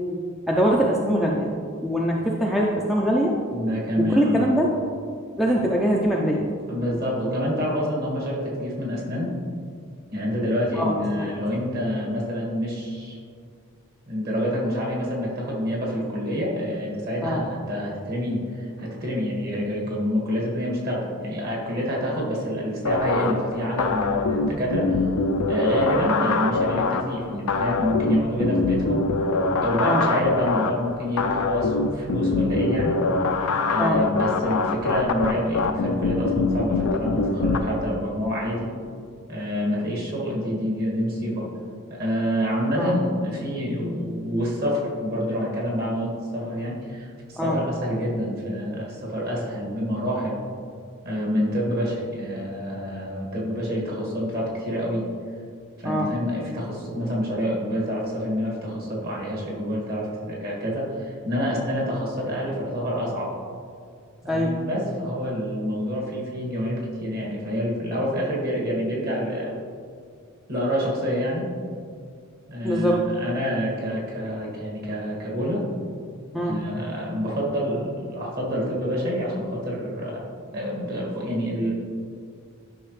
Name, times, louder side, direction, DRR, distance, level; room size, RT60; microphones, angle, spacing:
voice 1, 0.5-1.5 1.8-3.4 4.0-4.8 5.4-6.5 10.7-11.3 17.2-17.4 29.8-30.0 33.8-34.1 42.8-43.0 47.4-47.6 55.8-56.1 64.3-64.6 72.6-73.0 76.3-76.6, equal, ahead, -3 dB, 0.5 m, -23 dB
voice 2, 3.5-4.5 6.7-9.3 10.1-13.2 14.1-25.0 25.5-29.0 29.6-33.0 33.7-38.7 39.3-41.4 41.9-50.4 51.1-55.0 55.8-63.3 64.2-69.5 70.5-71.5 72.5-75.6 76.3-80.2 80.5-81.7, equal, 45° right, -3 dB, 2.0 m, -27 dB
sound 1, 22.8-37.6, left 3 dB, 85° left, 0.5 m, -24 dB
11.5 x 5.9 x 3.2 m, 2.2 s
head